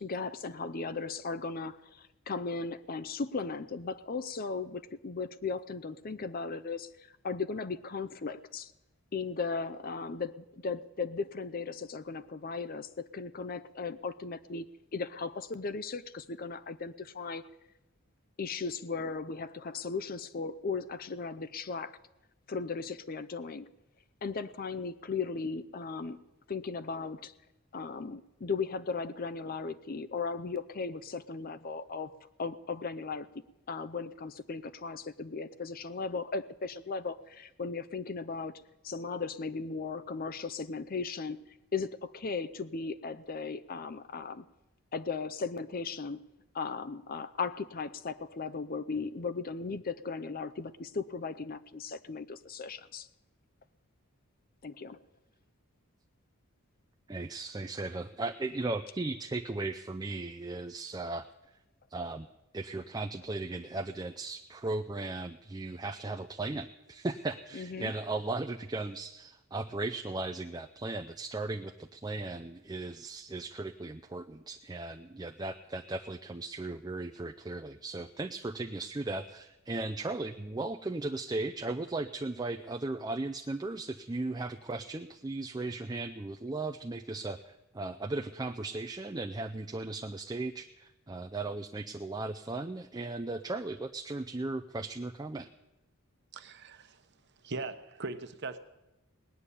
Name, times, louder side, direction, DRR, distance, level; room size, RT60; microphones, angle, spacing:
voice 1, 0.0-6.9 7.2-8.7 9.1-14.7 14.9-17.4 18.4-22.0 22.5-23.7 24.2-26.2 26.5-27.3 27.7-32.1 32.4-33.3 33.7-41.4 41.7-44.4 44.9-46.2 46.5-53.1 54.6-55.0 67.5-67.9, left 4 dB, 40° left, 14 dB, 0.6 m, -37 dB
voice 2, 57.1-61.2 61.9-62.3 62.5-95.5, right 2 dB, 20° right, 6 dB, 0.5 m, -37 dB
voice 3, 96.3-97.0 97.4-98.6, right 3 dB, 50° right, 8 dB, 1.1 m, -40 dB
19.0 x 7.0 x 9.9 m, 0.94 s
head